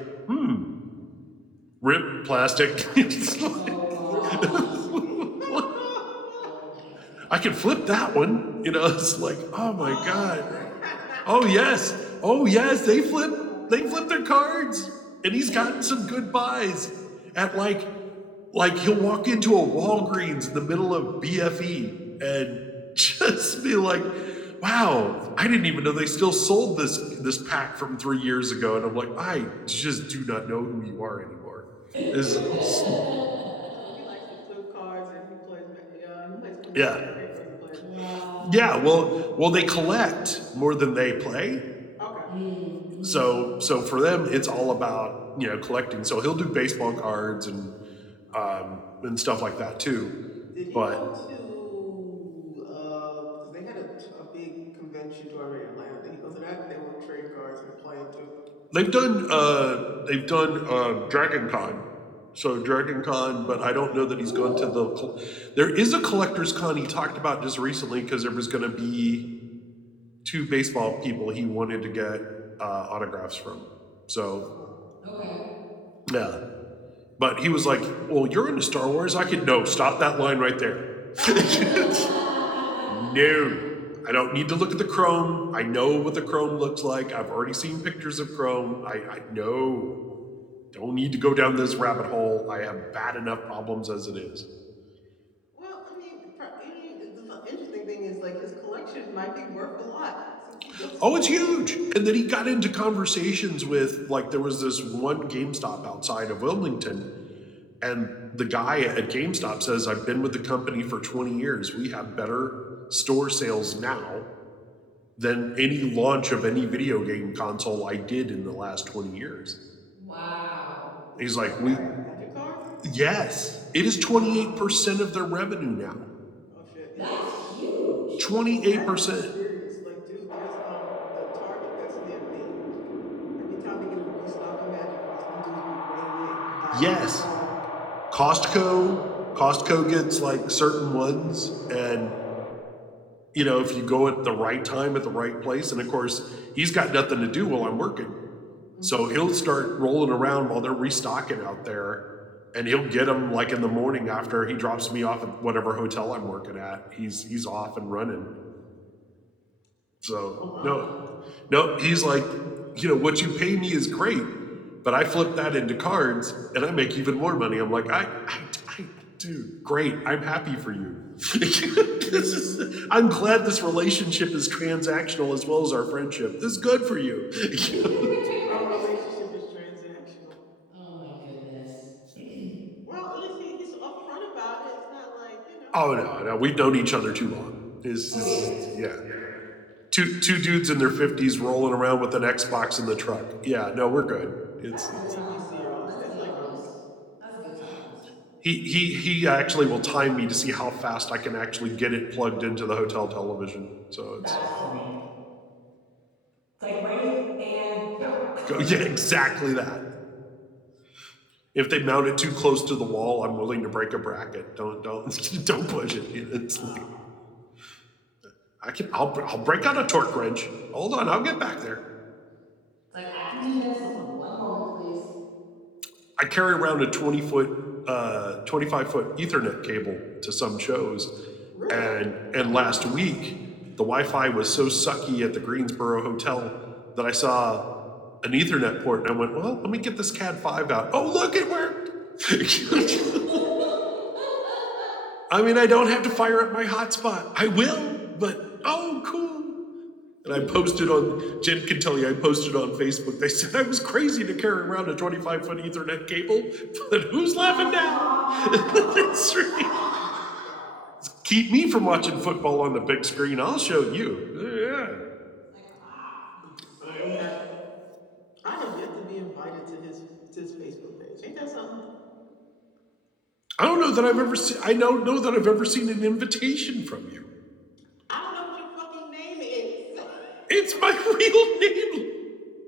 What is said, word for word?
Hmm. Rip plastic. I can flip that one. You know, it's like, oh my God. Oh yes. Oh yes. They flip, they flip their cards. And he's gotten some good buys at like, like he'll walk into a Walgreens in the middle of B F E and just be like, wow, I didn't even know they still sold this this pack from three years ago. And I'm like, I just do not know who you are anymore. Is he likes to flip cards and he plays, uh, he plays yeah. Wow. Yeah, well, well, they collect more than they play. Okay. So, so for them, it's all about, you know, collecting. So he'll do baseball cards and um, and stuff like that too. Did he but, go to? Uh, they had a, a big convention tour in Atlanta. Did he go to that? They were trading cards and playing too. They've done uh, they've done uh, Dragon Con. So Dragon Con, but I don't know that he's gone to the... There is a Collector's Con he talked about just recently because there was going to be two baseball people he wanted to get uh, autographs from. So, okay. Yeah. But he was like, well, you're into Star Wars? I could... No, stop that line right there. No. I don't need to look at the Chrome. I know what the Chrome looks like. I've already seen pictures of Chrome. I, I know... Don't need to go down this rabbit hole. I have bad enough problems as it is. Well, I mean, the interesting thing is like his collection might be worth a lot. Oh, it's huge. And then he got into conversations with, like, there was this one GameStop outside of Wilmington, and the guy at GameStop says, I've been with the company for twenty years. We have better store sales now than any launch of any video game console I did in the last twenty years. Wow. He's like, we, yes, it is twenty-eight percent of their revenue now. Oh shit. That's huge. twenty-eight percent. Like, dude, there's um, the Target that's near me. Every time they get a restock of Magic Cards, I'm doing yes. Costco, Costco gets like certain ones, and you know, if you go at the right time at the right place, and of course, he's got nothing to do while I'm working. So he'll start rolling around while they're restocking out there, and he'll get them like in the morning after he drops me off at whatever hotel I'm working at. He's he's off and running. So no, no, he's like, you know, what you pay me is great, but I flip that into cards and I make even more money. I'm like, I, I, I dude, great. I'm happy for you. This is, I'm glad this relationship is transactional as well as our friendship. This is good for you. Oh no, no, we've known each other too long. Is yeah, two two dudes in their fifties rolling around with an Xbox in the truck. Yeah, no, we're good. It's, it's he he he actually will time me to see how fast I can actually get it plugged into the hotel television. So it's like ready and go. Yeah, exactly that. If they mount it too close to the wall, I'm willing to break a bracket. Don't don't don't push it. It's like, I can I'll I'll break out a torque wrench. Hold on, I'll get back there. Like I need this one moment, please. I carry around a twenty foot, uh, twenty-five foot Ethernet cable to some shows, and and last week the Wi-Fi was so sucky at the Greensboro Hotel that I saw an Ethernet port, and I went, well, let me get this C A D five out. Oh, look, it worked. I mean, I don't have to fire up my hotspot. I will, but oh, cool. And I posted on, Jen can tell you, I posted on Facebook. They said I was crazy to carry around a twenty-five foot Ethernet cable, but who's laughing now? That's right. Keep me from watching football on the big screen. I'll show you. Yeah. I have yet to be invited to his to his Facebook page. Ain't that something? I don't know that I've ever seen. I don't know that I've ever seen an invitation from you. I don't know what your fucking name is. It's my real name.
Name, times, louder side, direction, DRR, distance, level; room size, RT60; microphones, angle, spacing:
voice 1, 0.3-0.7 1.8-3.6 4.2-4.6 4.9-5.6 7.0-10.6 11.3-13.3 13.7-14.9 15.2-16.9 17.3-17.8 18.5-21.9 22.2-22.6 23.0-31.6 32.1-32.3 32.6-32.9 36.7-37.0 38.0-41.6 43.0-47.7 48.3-50.1 50.7-51.0 58.7-59.8 60.1-61.8 62.4-69.2 70.2-72.2 72.6-73.7 74.1-74.4 76.1-76.4 77.2-80.8 81.2-82.1 82.9-83.6 84.0-89.9 90.7-94.4 100.7-107.0 107.8-112.5 112.9-114.2 115.2-119.5 121.2-121.8 122.8-126.0 128.2-129.3 136.7-137.2 138.1-139.0 139.3-142.1 143.3-148.2 148.8-152.0 152.5-158.3 160.0-160.4 160.6-160.9 161.5-162.2 162.7-164.3 164.8-168.9 169.2-177.7 185.7-187.6 187.8-188.5 188.7-189.0 189.9-194.3 194.6-195.0 198.4-203.6 203.9-204.4 208.5-209.8 210.9-211.1 211.5-216.7 217.6-217.8 218.6-221.8 226.2-227.5 227.9-231.1 231.7-233.3 233.8-236.5 237.0-237.6 238.2-241.7 242.2-243.2 245.3-248.4 248.6-249.5 250.2-258.1 258.3-259.5 261.2-265.0 273.6-277.3 280.5-282.0, equal, 5° right, 5 dB, 1.3 m, -25 dB
voice 2, 3.5-4.6 6.4-7.4 15.5-15.6 31.9-34.3 37.8-38.8 42.3-43.2 64.2-64.6 75.0-75.4 81.3-83.3 120.0-121.0 124.0-124.5 127.0-128.3 138.3-139.0 160.6-160.8 172.1-172.6 177.6-178.8 180.7-181.7 182.2-182.5 188.1-188.7 189.0-189.2 194.7-196.5 197.2-197.9 203.9-204.9 206.6-207.1 207.4-208.8 222.9-225.0 232.4-232.9 234.5-234.6 242.7-244.9 246.0-246.2 257.4-259.0 259.5-260.4 265.5-266.5 266.8-267.4 273.8-274.1, equal, 80° right, -7 dB, 7.1 m, -29 dB
voice 3, 4.0-4.7 5.0-6.8 9.8-11.3 13.4-14.0 33.7-38.1 42.0-42.3 48.3-48.6 50.5-58.3 63.4-63.7 74.4-74.7 81.2-81.4 95.5-100.1 100.5-101.3 121.1-122.6 126.5-127.1 128.5-132.5 133.4-136.8 137.2-137.6 148.7-149.1 160.0-160.8 173.0-173.3 173.6-173.7 178.5-180.3 182.9-185.8 194.7-196.6 204.5-204.8 216.5-216.9 223.8-224.0 231.5-231.9 243.4-244.3 250.3-250.8 260.4-260.9 266.4-266.5 266.8-267.3 268.4-270.0 270.3-271.8 278.1-280.5, left 1 dB, 45° left, 2 dB, 3.9 m, -35 dB
Wind, 130.3-142.5, left 2 dB, 25° left, 2.3 m, -34 dB
26.0 x 19.5 x 6.5 m, 2.1 s
head